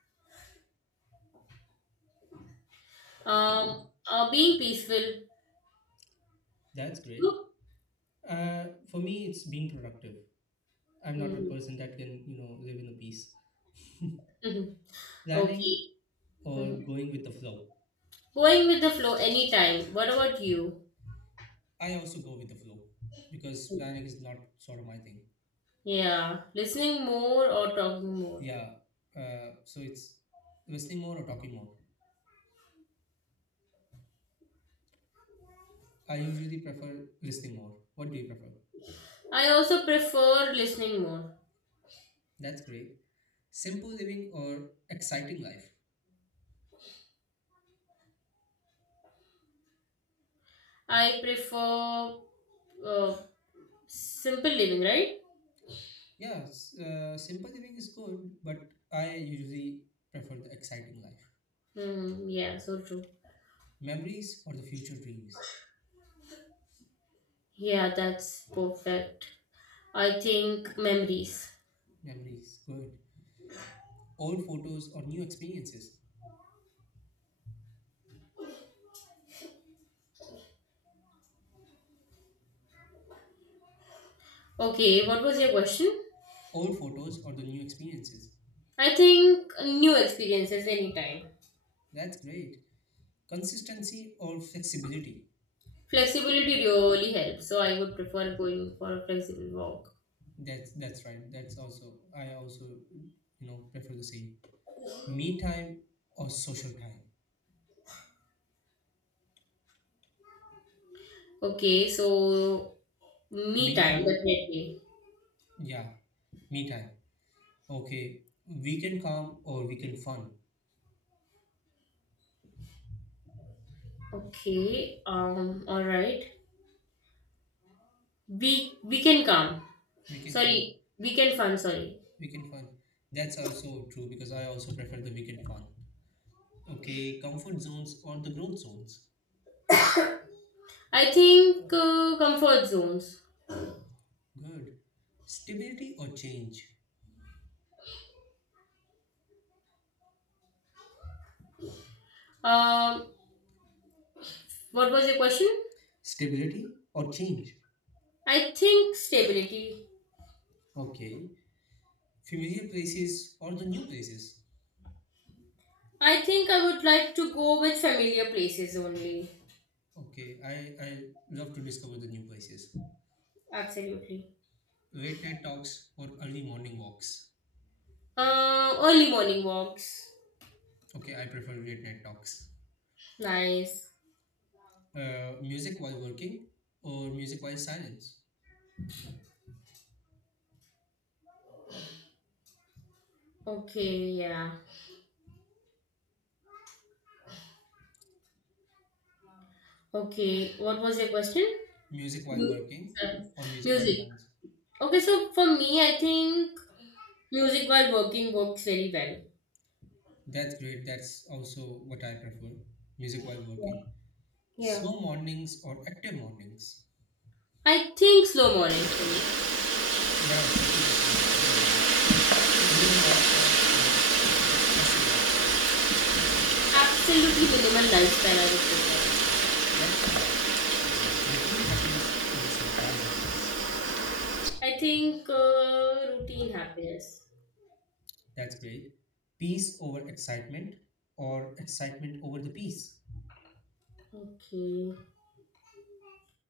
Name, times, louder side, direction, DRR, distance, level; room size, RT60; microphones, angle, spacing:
voice 1, 2.9-3.7 4.0-5.2 7.2-7.3 11.2-11.5 14.4-15.7 16.6-16.8 18.4-20.7 23.1-23.2 23.7-23.8 25.9-28.4 38.8-41.2 46.8-47.0 50.9-52.1 52.8-53.2 53.9-55.1 55.7-56.0 61.8-63.0 65.3-65.6 66.3-66.4 67.6-69.0 69.9-71.5 73.5-73.7 78.4-78.6 79.3-79.5 80.3-80.4 83.1-83.2 83.9-84.0 84.3-86.0 86.3-86.4 88.8-91.2 95.9-99.8 104.8-105.1 107.9-108.0 111.0-112.6 113.3-114.7 124.1-126.2 128.3-129.7 130.1-130.6 131.0-131.9 136.9-137.0 139.7-140.2 140.7-143.1 143.5-143.7 147.8-148.0 150.8-150.9 151.6-151.8 152.4-153.0 154.2-154.4 154.7-155.6 158.3-159.8 166.0-169.3 173.5-174.2 178.2-180.1 183.0-183.7 188.9-189.1 191.6-192.0 193.5-194.9 197.3-197.5 199.9-201.6 202.3-202.5 203.0-203.9 204.8-206.5 206.8-209.2 213.6-213.7 214.6-214.8 217.6-219.3 222.5-223.0 226.7-229.0 234.6-237.1 244.1-244.9, left 3 dB, 20° left, -6 dB, 2.7 m, -26 dB
voice 2, 6.7-7.2 8.2-10.1 11.0-13.3 13.8-14.1 15.2-15.8 16.4-17.6 21.0-21.1 21.8-24.4 24.7-25.2 28.4-28.7 29.1-30.1 30.7-31.7 36.1-38.5 42.4-42.9 43.5-44.6 44.9-45.7 56.2-58.6 58.9-59.7 60.1-61.1 63.8-65.4 72.0-72.9 74.2-75.9 78.1-78.2 86.5-88.3 91.9-92.5 93.3-95.2 100.4-103.1 103.4-104.3 105.1-105.7 106.2-107.0 113.6-114.4 115.6-115.9 116.5-116.9 117.7-118.1 118.4-120.3 122.6-123.0 123.3-123.5 124.0-124.6 125.2-125.3 130.1-130.6 132.2-132.7 133.1-135.9 136.7-139.0 144.3-144.7 145.3-146.7 156.0-156.7 156.9-157.5 160.7-161.3 162.3-164.3 170.0-172.7 174.9-177.2 180.9-182.5 184.9-186.4 186.8-188.1 201.9-202.9 203.4-204.2 210.3-212.6 213.0-213.8 214.6-216.8 220.2-221.8 222.7-224.0 224.5-225.5 229.8-230.3 231.0-233.5 236.3-236.5 238.4-238.8 239.4-240.7 241.2-243.2, left 2 dB, 35° left, 2 dB, 3.8 m, -39 dB
Wind, 218.7-234.5, right 4 dB, 80° right, 1.9 m, -26 dB
22.0 x 9.6 x 2.5 m, 0.31 s
head